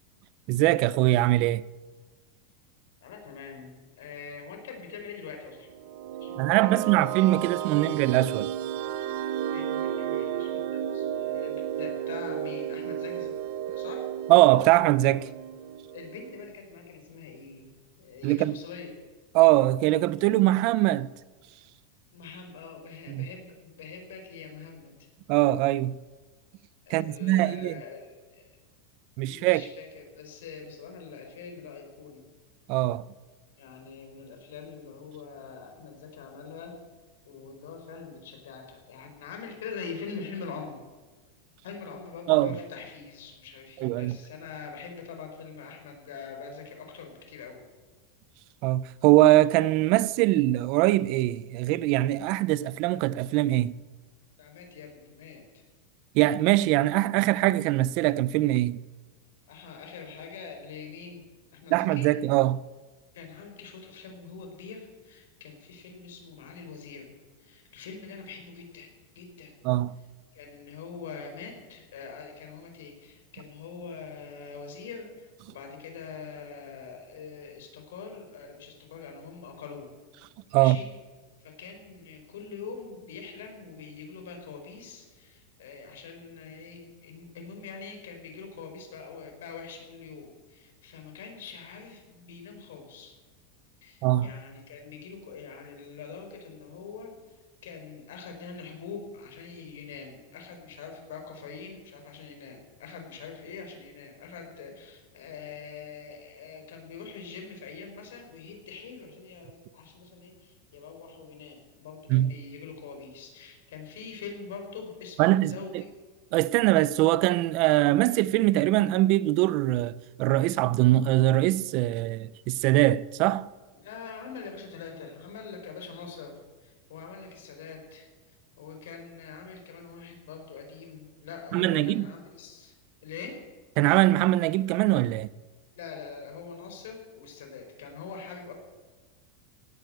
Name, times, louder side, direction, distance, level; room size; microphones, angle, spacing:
voice 1, 0.5-1.6 6.4-8.5 14.3-15.3 18.2-18.6 19.3-21.1 23.1-23.3 25.3-25.9 26.9-27.7 29.2-29.6 32.7-33.0 42.3-42.5 43.8-44.2 48.6-53.8 56.1-58.8 61.7-62.6 69.6-69.9 80.5-80.8 94.0-94.3 112.1-112.3 115.2-115.8 116.3-123.5 131.5-132.1 133.8-135.3, right 16 dB, 40° right, 0.4 m, -22 dB
voice 2, 3.0-5.7 6.2-7.1 7.4-7.9 9.5-13.4 13.6-14.1 15.9-17.7 18.0-18.9 22.1-24.9 26.9-28.6 29.3-32.3 33.6-36.8 37.2-40.8 41.6-47.6 54.4-55.6 59.5-61.2 61.5-62.1 63.1-67.1 67.4-68.9 69.1-69.6 70.3-79.9 80.5-80.9 81.4-93.1 93.8-115.9 123.8-132.7 133.0-133.4 135.8-138.5, left 5 dB, 85° left, 4.8 m, -43 dB
sound 1, 5.7-16.5, right 10 dB, 55° right, 0.8 m, -33 dB
17.0 x 9.6 x 7.9 m
supercardioid pair, 170°, 0 cm